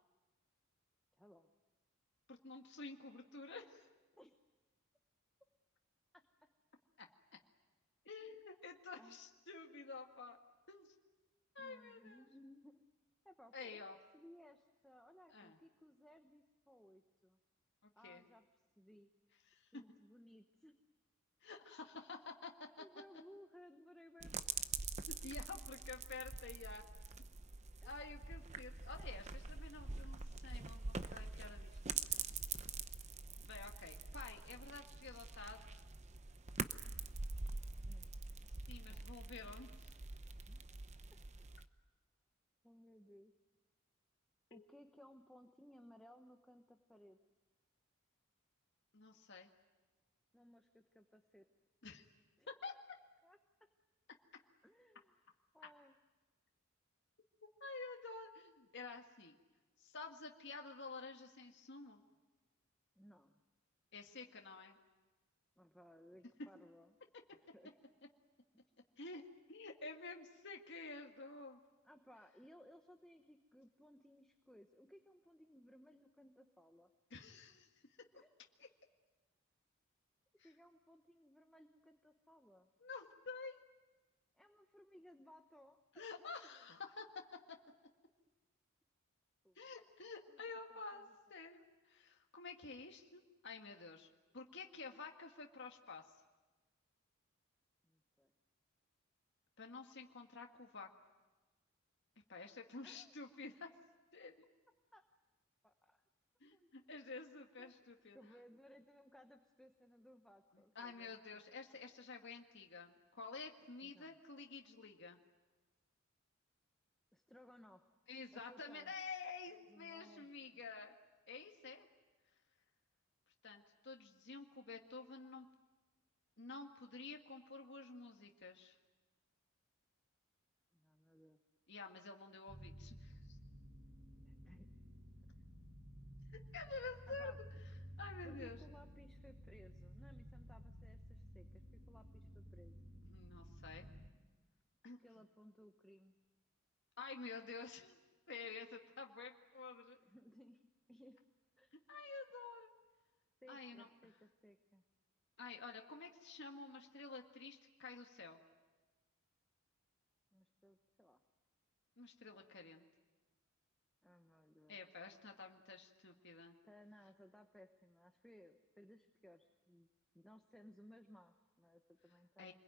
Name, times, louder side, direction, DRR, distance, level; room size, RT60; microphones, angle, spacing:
voice 1, 1.2-1.5 4.2-4.3 6.1-6.2 9.0-9.2 11.6-12.8 13.2-17.4 18.0-19.1 19.7-20.8 22.8-24.9 27.8-28.0 37.9-38.1 38.9-39.0 40.5-40.6 42.6-43.3 44.5-47.2 50.3-51.4 52.4-52.5 53.2-53.7 54.6-55.2 55.5-56.0 62.9-63.4 65.6-67.0 67.4-67.8 71.8-76.9 78.1-78.3 80.4-82.7 84.3-86.1 86.4-86.7 89.4-89.7 90.3-91.1 97.8-98.3 102.8-103.1 104.9-105.0 105.6-106.0 106.5-107.1 107.6-107.9 108.1-111.4 113.8-114.2 117.1-117.8 118.3-118.9 119.7-120.3 130.7-131.4 134.2-134.7 137.1-137.4 138.2-141.6 141.9-142.8 144.9-146.1 150.0-151.2 151.6-151.7 153.4-154.8 160.3-161.2 164.0-164.8 166.6-169.9 170.1-172.5, equal, 5° left, 5 dB, 1.0 m, -63 dB
voice 2, 2.3-3.9 7.0-7.1 8.1-10.4 10.7-10.9 11.6-12.2 13.5-14.0 15.3-15.6 18.0-18.2 19.5-19.7 21.4-22.7 25.1-26.9 27.8-31.8 33.4-35.7 38.7-39.9 44.5-44.6 48.9-49.5 51.8-52.1 52.6-52.7 57.4-59.4 59.8-62.0 63.9-64.8 69.0-69.2 69.5-71.6 77.1-77.7 78.6-78.7 80.4-80.5 82.8-83.6 85.9-87.2 89.6-94.1 94.3-96.0 99.6-100.9 102.3-103.7 104.1-104.3 106.4-108.2 110.5-115.2 118.1-120.9 121.3-121.9 123.4-125.5 126.4-128.8 131.7-133.2 136.5-137.5 138.0-138.6 143.1-143.9 144.8-145.0 147.0-148.0 148.3-150.0 151.9-152.7 153.5-153.9 155.4-158.4 162.0-162.8 164.7-166.5 172.4-172.5, left 4 dB, 55° left, 3 dB, 1.8 m, -50 dB
sound 1, 24.2-41.6, right 4 dB, 35° right, 0.8 m, -45 dB
sound 2, 132.5-144.1, equal, 80° right, 4.1 m, -55 dB
27.5 x 21.5 x 9.3 m, 1.2 s
head